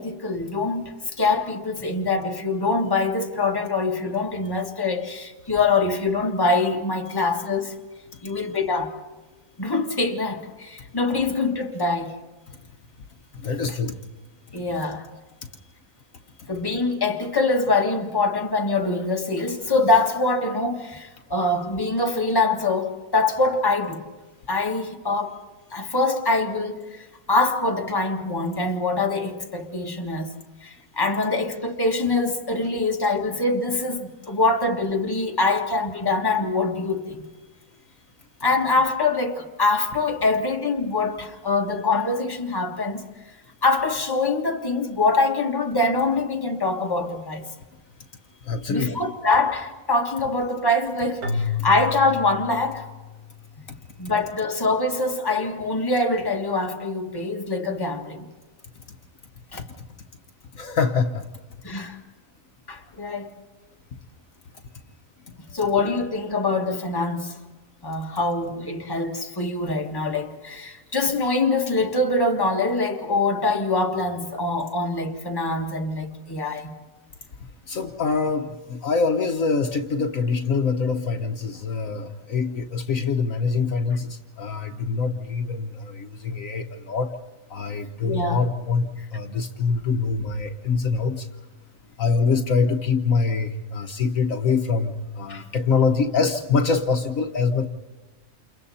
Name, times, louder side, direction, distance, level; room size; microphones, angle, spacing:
voice 1, 0.0-7.7 8.2-9.0 9.6-12.1 14.5-15.0 16.5-24.1 24.5-25.4 25.7-30.3 30.6-37.2 38.4-43.1 43.6-47.5 48.7-52.9 54.0-58.3 59.5-59.6 61.6-62.0 62.7-63.3 65.5-67.4 67.8-76.7 88.0-88.4 95.3-95.4, left 3 dB, 15° left, 1.5 m, -24 dB
voice 2, 13.3-14.0 48.4-49.0 53.7-53.8 59.6-59.7 60.5-61.3 77.7-87.2 87.5-91.3 92.0-97.7, left 4 dB, 60° left, 1.4 m, -24 dB
Keyboard (musical), 51.2-53.5, left 6 dB, 70° right, 2.4 m, -30 dB
29.5 x 28.5 x 4.2 m
omnidirectional pair, 1.6 m